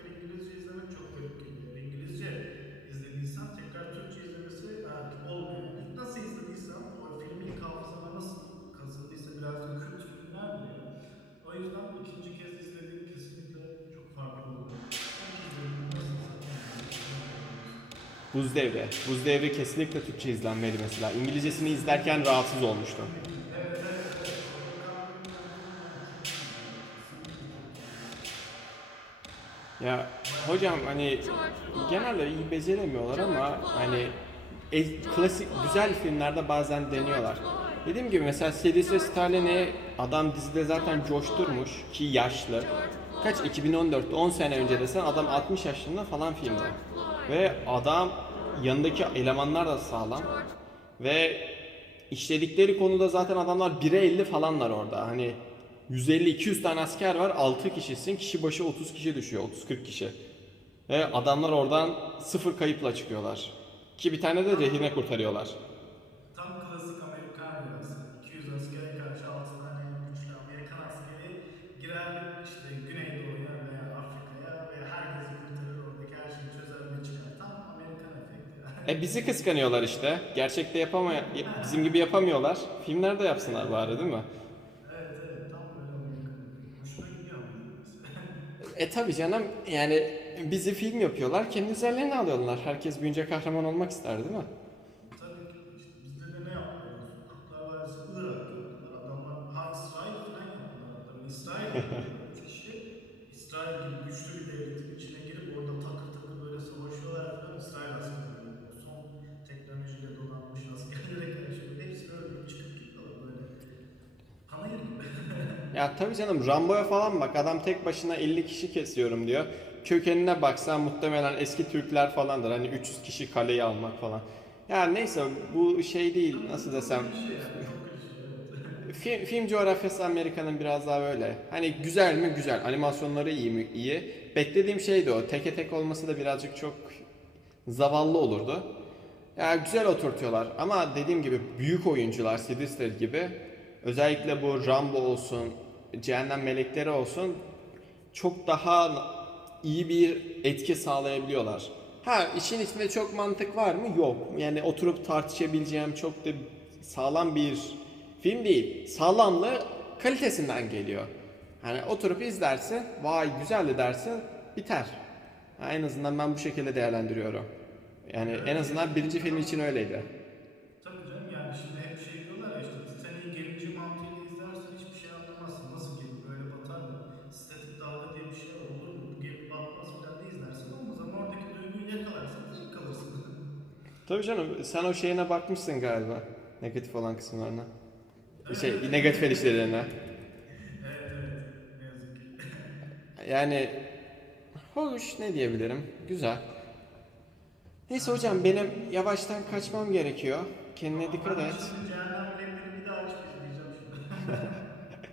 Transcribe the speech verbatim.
İngilizce izlemek çok garip geliyor. İngilizce izlediysem tekrar Türkçe izlemesi evet, olmuyor. İlk nasıl izlediysem, o filmin ilk hafızama nasıl kazındıysa biraz da Kürt filmler diyor. O yüzden ikinci kez izlediğim kesinlikle çok farklı oluyor. Buz Devri. Buz Devri kesinlikle Türkçe izlenmeli mesela. İngilizcesini izlerken rahatsız olmuştum. Ya hocam hani genelde iyi beceremiyorlar ama hani e, klasik güzel filmlerde bazen deniyorlar. Dediğim gibi mesela Sylvester Stallone'yi adam dizide zaten coşturmuş ki yaşlı. Kaç iki bin on dört on sene önce desen adam altmış yaşında falan filmde. Ve adam yanındaki elemanlar da sağlam ve işledikleri konuda zaten adamlar bire elli falanlar orada. Hani yüz elli iki yüz tane asker var, altı kişisin, kişi başı otuz kişi düşüyor, otuz kırk kişi. Ve adamlar oradan sıfır kayıpla çıkıyorlar. Ki bir tane de rehine kurtarıyorlar. Tam klasik Amerikan rüyası. iki yüz askere karşı altı tane güçlü Amerikan askeri girer işte Güneydoğu'ya veya Afrika'ya ve herkesi kurtarır, oradaki her şeyi çözer ve çıkar. Tam Amerikan efekti. E bizi kıskanıyorlar işte. Gerçekte yapamay bizim gibi yapamıyorlar. Filmlerde yapsınlar bari değil mi? E tabi canım, yani bizi film yapıyorlar, kendi üzerlerine alıyorlar. Herkes büyünce kahraman olmak ister değil mi? Tabii ki işte bizde de ne yapıyorlar? Kurtlar Vadisi Irak yaptılar. Adamlar ha İsrail falan yaptılar. Adamlar İsrail yaptılar. Üç kişi İsrail gibi güçlü bir devletin içine girip orada takır takır böyle savaşıyorlar falan. İsrail askerleri. O son teknolojiyle donanmış askerlere karşı hepsini öldürüp çıkıp gidiyorlar böyle. Panayır gibi. Ya tabii canım, Rambo'ya falan bak, adam tek başına elli kişi kesiyorum diyor. Kökenine baksan muhtemelen eski Türkler falandır, hani üç yüz kişi kaleyi almak falan. Ya neyse, bu şey değil, nasıl desem. film, film coğrafyası Amerika'nın biraz daha böyle. Hani güzel mi? Güzel. Animasyonları iyi mi? İyi. Beklediğim şey de o. Teke tek olması da birazcık çok zavallı olurdu. Ya güzel oturtuyorlar ama dediğim gibi büyük oyuncular, Sylvester gibi. Özellikle bu Rambo olsun, Cehennem Melekleri olsun çok daha iyi bir etki sağlayabiliyorlar. Ha, işin içinde çok mantık var mı? Yok. Yani oturup tartışabileceğim çok da sağlam bir film değil. Sağlamlığı kalitesinden geliyor. Hani oturup izlersin, vay güzeldi dersin, biter. Ha, en azından ben bu şekilde değerlendiriyorum. Yani en azından birinci film için öyleydi. Tabii canım, yani şimdi hep şey diyorlar ya, işte Titanic'i gemici mantığıyla izlersen hiçbir şey anlamazsın. Nasıl gemi böyle batar mı? Statik dalga diye bir şey olur mu? Bu gemi batmaz falan diye izlersin, olmaz ama oradaki duyguyu yakalarsan zevk alırsın. Tabii canım, sen o şeyine bakmışsın galiba. Negatif olan kısımlarına. Şey, negatif eleştirilerine. Evet evet, ne yazık ki. Yani hoş, ne diyebilirim, güzel. Neyse hocam, benim yavaştan kaçmam gerekiyor. Kendine dikkat et. Cehennem Melekleri bir daha açıp izleyeceğim şimdi.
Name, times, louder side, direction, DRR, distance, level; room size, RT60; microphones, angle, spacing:
voice 1, 0.0-14.8 15.2-18.2 21.4-22.2 22.8-28.1 28.6-28.8 30.2-31.0 38.2-38.5 47.4-47.7 61.0-61.2 64.5-64.7 65.1-65.7 66.1-79.7 81.0-82.0 83.3-84.2 84.8-88.5 95.0-102.9 103.3-113.8 114.5-115.8 126.3-129.0 139.4-139.6 143.9-144.2 168.2-169.9 170.8-184.1 188.4-189.6 190.5-192.8 198.0-198.8 199.4-199.9 200.9-204.7, equal, 65° right, -1 dB, 6.3 m, -41 dB
sound 1, 14.7-30.8, right 1 dB, 30° right, 5.2 m, -44 dB
voice 2, 18.3-23.1 29.8-30.1 30.5-31.3 31.7-34.2 34.5-37.4 37.9-42.7 43.2-46.7 47.3-48.2 48.5-50.3 51.0-51.4 52.1-55.4 55.9-60.1 60.9-63.5 64.0-65.6 78.9-81.4 81.7-84.2 88.6-94.5 101.7-102.0 115.7-124.4 124.7-127.1 127.6-127.7 129.0-137.0 137.7-138.7 139.4-143.4 143.8-145.6 145.9-147.4 148.1-149.1 149.6-151.7 152.0-156.5 156.8-157.7 158.2-159.7 160.0-161.1 161.6-164.3 164.6-165.0 165.6-167.5 168.0-170.1 184.1-186.3 186.6-187.7 188.5-189.9 193.2-193.8 194.5-196.4 197.9-201.5 204.3-204.4, equal, ahead, 7 dB, 0.5 m, -29 dB
sound 2, 30.7-50.6, left 4 dB, 80° left, 0.7 m, -36 dB
29.0 x 10.5 x 9.7 m, 2.5 s
head